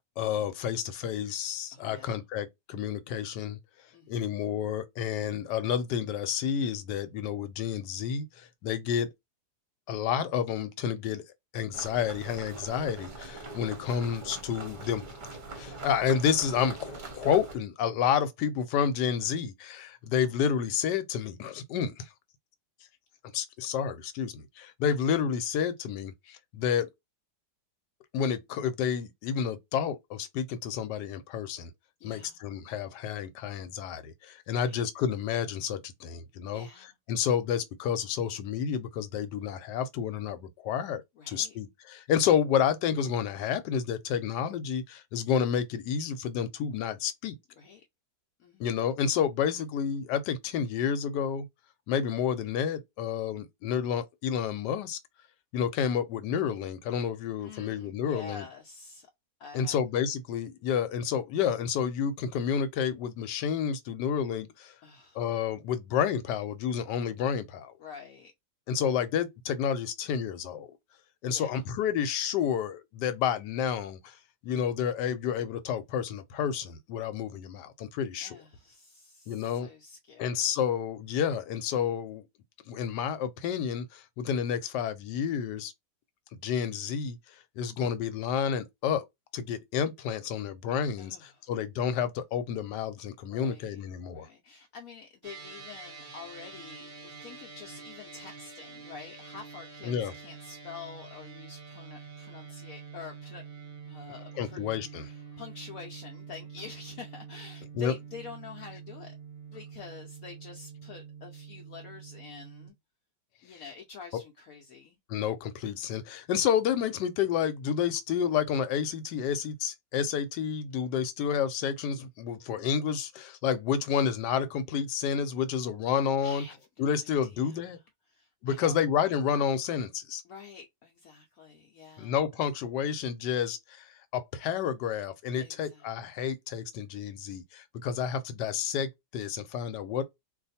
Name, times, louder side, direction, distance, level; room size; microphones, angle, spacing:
voice 1, 0.2-3.6 4.1-9.1 9.9-11.2 11.5-15.0 15.6-22.1 23.3-26.9 28.1-31.7 32.0-47.4 48.6-51.5 51.9-55.0 55.5-58.4 59.5-64.7 65.1-67.7 68.7-70.7 71.2-74.2 74.4-78.4 79.3-79.7 80.2-82.2 82.7-85.7 86.3-87.2 87.6-89.0 89.3-94.3 99.8-100.1 104.4-105.1 107.7-107.9 115.1-126.4 126.8-127.8 128.4-130.2 132.0-140.0, left 8 dB, 90° left, 1.2 m, -30 dB
voice 2, 1.7-2.2 3.9-4.3 13.5-14.0 20.0-20.2 32.0-32.4 34.5-34.9 36.5-37.0 39.4-39.6 41.2-41.6 47.6-47.8 48.4-48.9 57.4-59.1 59.4-59.8 64.8-65.2 67.8-68.3 71.3-71.7 78.2-80.7 91.0-91.5 93.3-93.8 94.1-103.4 103.8-104.6 105.0-109.2 109.5-112.7 113.4-115.0 126.2-127.8 128.1-128.8 130.2-132.2 135.4-135.9, left 5 dB, 70° left, 1.0 m, -47 dB
sound 1, 11.7-17.6, right 3 dB, 40° right, 0.8 m, -42 dB
Dist Chr D oct, 95.2-112.7, right 6 dB, 80° right, 0.4 m, -46 dB
2.5 x 2.4 x 4.1 m
omnidirectional pair, 1.8 m